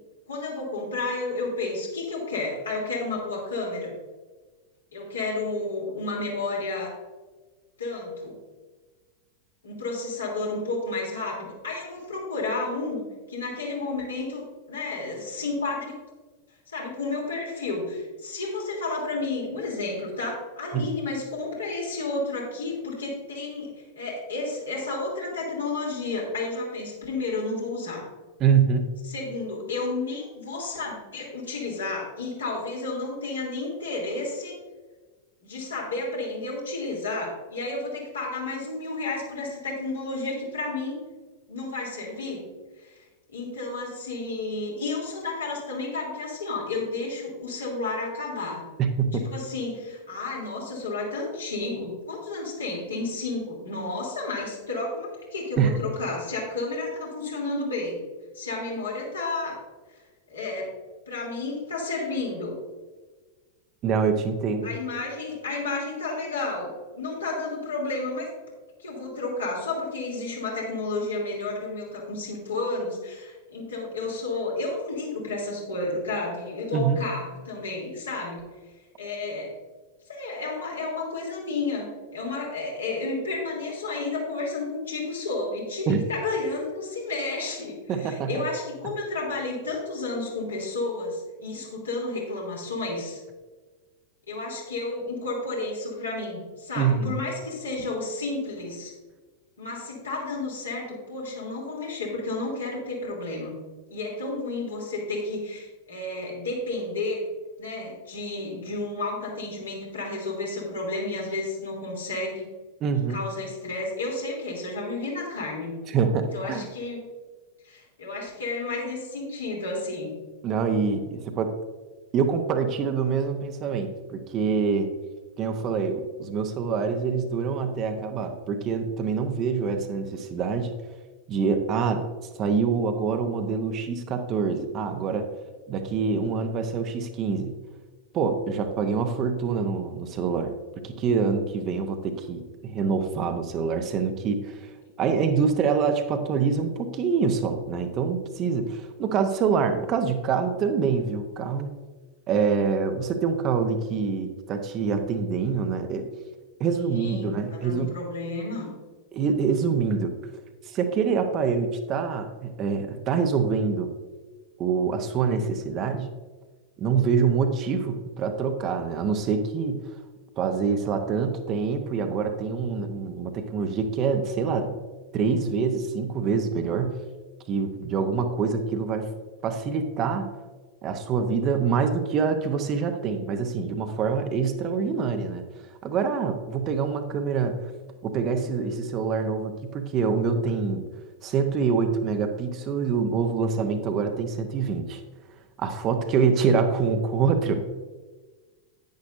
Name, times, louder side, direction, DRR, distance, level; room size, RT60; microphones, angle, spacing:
voice 1, 0.3-3.9 4.9-6.9 7.8-8.4 9.6-16.0 16.7-28.1 29.1-34.5 35.4-41.0 41.5-42.5 42.8-42.9 43.3-48.7 49.1-58.0 58.3-59.6 60.3-60.7 61.1-62.5 64.6-68.3 68.8-78.4 79.0-79.5 80.1-93.2 94.3-98.9 99.6-103.6 103.9-107.2 107.6-112.5 113.1-115.8 116.3-117.1 117.6-120.2 156.9-158.7 159.2-159.3 159.5-159.7, left 3 dB, 70° left, -3 dB, 3.2 m, -31 dB
voice 2, 28.4-28.9 48.8-49.2 55.6-55.7 63.8-64.7 76.7-77.0 85.9-86.0 87.9-88.4 96.7-97.1 112.8-113.2 115.9-116.7 120.4-121.5 122.1-124.9 125.4-130.7 131.3-132.1 132.4-135.3 135.7-137.6 138.1-140.5 140.8-151.7 152.3-156.1 156.6-158.0 159.1-160.2 160.6-163.9 164.6-166.1 166.8-169.9 170.4-174.8 175.1-177.0 177.5-179.1 179.4-180.3 180.8-185.4 185.8-187.6 188.0-190.9 191.2-195.0 195.6-197.6, right 5 dB, 35° right, 6 dB, 1.0 m, -25 dB
10.5 x 9.6 x 2.6 m, 1.3 s
figure-of-eight pair, 90°, 0 cm